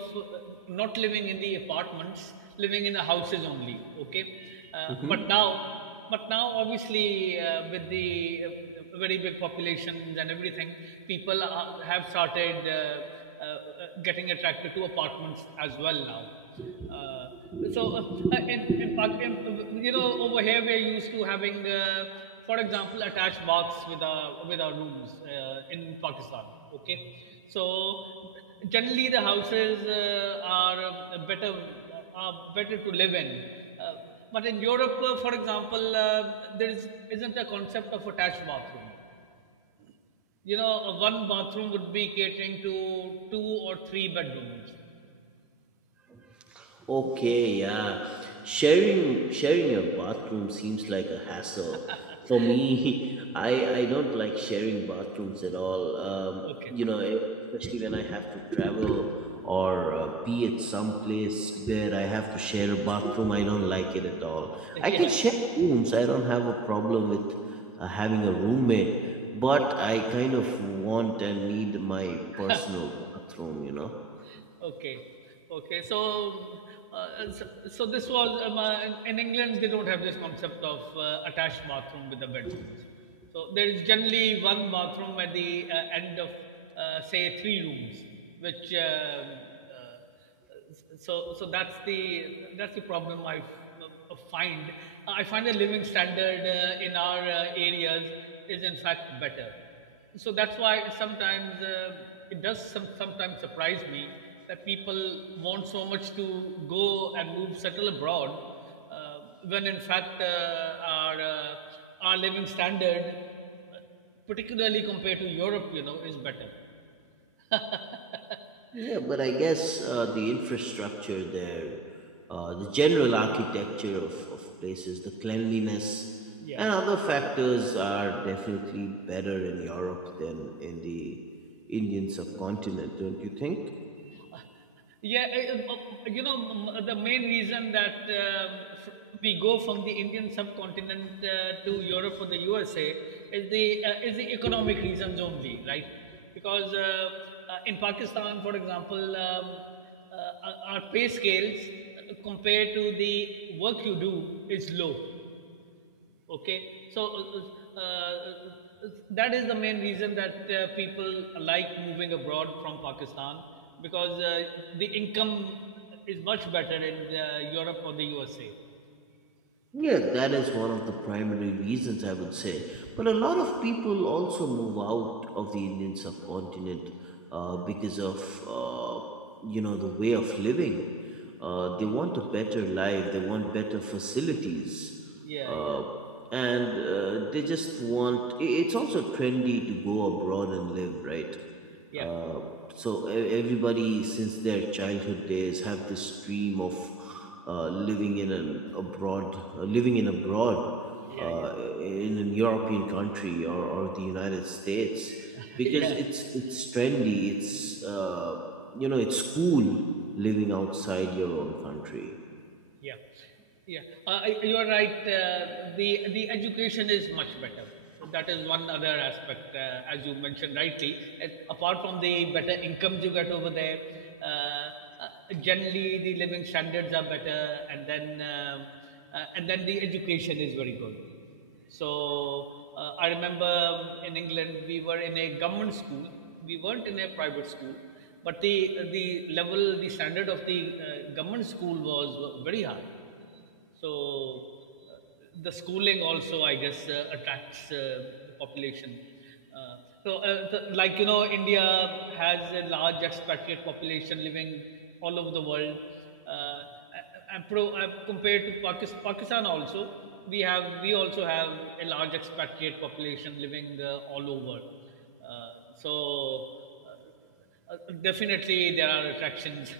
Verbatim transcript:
not living in the apartments, living in the houses only. Okay, uh, mm-hmm. but now, but now, obviously, uh, with the uh, very big populations and everything, people are, have started uh, uh, getting attracted to apartments as well now. Uh, so, uh, in, in, in, you know, over here we are used to having, uh, for example, attached baths with our with our rooms uh, in Pakistan. Okay, so generally the houses uh, are better are better to live in. Uh, but in Europe, uh, for example, uh, there is, isn't a concept of attached bathroom. You know, one bathroom would be catering to two or three bedrooms. Okay, yeah. Sharing sharing a bathroom seems like a hassle. For me, I I don't like sharing bathrooms at all. Um, Okay. you know, especially when I have to travel or uh, be at some place where I have to share a bathroom, I don't like it at all. I can Yeah. share rooms. I don't have a problem with uh, having a roommate, but I kind of want and need my personal bathroom. You know. Okay, okay. So, uh, so, so this was um, uh, in in England. They don't have this concept of uh, attached bathroom with the bedrooms. So there is generally one bathroom at the uh, end of, uh, say, three rooms, which. Uh, uh, so so that's the that's the problem I f- uh, find. I find the living standard uh, in our uh, areas is in fact better. So that's why sometimes uh, it does some, sometimes surprise me that people want so much to go and move, settle abroad, uh, when in fact uh, our uh, our living standard, uh, particularly compared to Europe, you know, is better. Yeah, but I guess uh, the infrastructure there, uh, the general architecture of, of places, the cleanliness, Yeah, and other factors are definitely better in Europe than in the Indian subcontinent, don't you think? yeah. uh, uh, You know, m- the main reason that um, f- we go from the Indian subcontinent uh, to Europe or the U S A is the uh, is the economic reasons only, right? Because uh, uh, in Pakistan, for example, um, uh, our pay scales uh, compared to the work you do is low. Okay, so uh, uh, that is the main reason that uh, people like moving abroad from Pakistan, because uh, the income is much better in uh, Europe or the U S A. Yeah, that is one of the primary reasons I would say. But a lot of people also move out of the Indian subcontinent uh, because of uh, you know the way of living. Uh, they want a better life. They want better facilities, Yeah, yeah, uh, and uh, they just want. i- It's also trendy to go abroad and live, right? yeah, Uh, so e- everybody, since their childhood days, have this dream of uh, living in an abroad, uh, living in abroad, yeah, yeah, uh, in an European country or, or the United States, because yeah, it's it's trendy. It's uh, you know it's cool living outside your own country. yeah, yeah. Uh, I- you are right. Uh, the the education is much better. That is one other aspect, uh, as you mentioned rightly. And apart from the better incomes you get over there, uh, uh, generally the living standards are better, and then um uh, and then the education is very good. So uh, I remember in England we were in a government school. We weren't in a private school, but the the level, the standard of the uh, government school was very high. So uh, the schooling also, I guess, uh, attracts uh, population. Uh, so, uh, the, like you know, India has a large expatriate population living all over the world. Uh, and pro, uh, compared to Pakistan, Pakistan also, we have we also have a large expatriate population living uh, all over. Uh, so uh, uh, definitely there are attractions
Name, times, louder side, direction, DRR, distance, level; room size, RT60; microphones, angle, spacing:
voice 1, 0.0-2.3 2.6-5.6 6.1-13.0 13.4-16.3 16.9-17.3 17.6-18.1 18.3-22.1 22.5-27.0 27.5-28.0 28.6-33.4 33.8-34.0 34.3-38.9 40.4-44.6 51.9-52.5 56.4-56.7 64.7-65.1 72.3-72.7 74.3-75.0 75.5-82.8 83.3-86.3 86.8-87.9 88.4-90.0 90.5-90.6 90.9-93.5 93.8-98.1 98.5-99.5 100.1-102.0 102.3-104.1 104.5-108.4 108.9-113.2 113.7-113.8 114.3-116.5 117.5-118.4 118.8-119.0 120.1-120.2 126.4-126.7 134.3-134.4 135.0-138.9 139.2-145.9 146.4-147.1 147.5-149.6 150.1-151.7 152.0-155.0 156.3-156.7 156.9-157.5 157.8-158.5 158.8-163.4 163.8-165.5 166.1-168.5 185.2-185.7 191.9-192.1 201.1-201.5 205.3-206.0 212.8-213.3 213.7-217.7 218.0-223.8 224.2-228.7 229.1-231.0 231.7-232.4 232.8-236.1 236.4-237.8 238.2-242.8 243.8-244.4 244.9-245.0 245.3-249.8 250.0-254.6 255.0-255.8 256.3-256.6 256.9-259.9 260.3-264.6 265.2-266.4 266.8-267.0 267.7-269.7, right 10 dB, 30° right, 11 dB, 0.9 m, -30 dB
voice 2, 4.9-5.2 16.6-18.4 18.7-19.4 20.0-20.2 46.5-56.4 56.7-57.2 57.5-67.2 67.5-72.9 73.3-73.9 82.4-82.7 118.7-121.8 122.3-126.0 126.5-131.2 131.7-133.6 134.0-134.1 141.7-141.8 144.4-144.9 169.7-175.1 175.4-179.0 179.4-184.9 185.4-185.9 186.3-191.3 192.0-192.4 192.7-200.6 201.2-208.4 208.7-209.8 210.2-212.1 218.0-218.1, right 3 dB, 5° right, 3 dB, 0.6 m, -29 dB
24.5 x 12.5 x 9.1 m, 2.3 s
figure-of-eight pair, 130°, 19 cm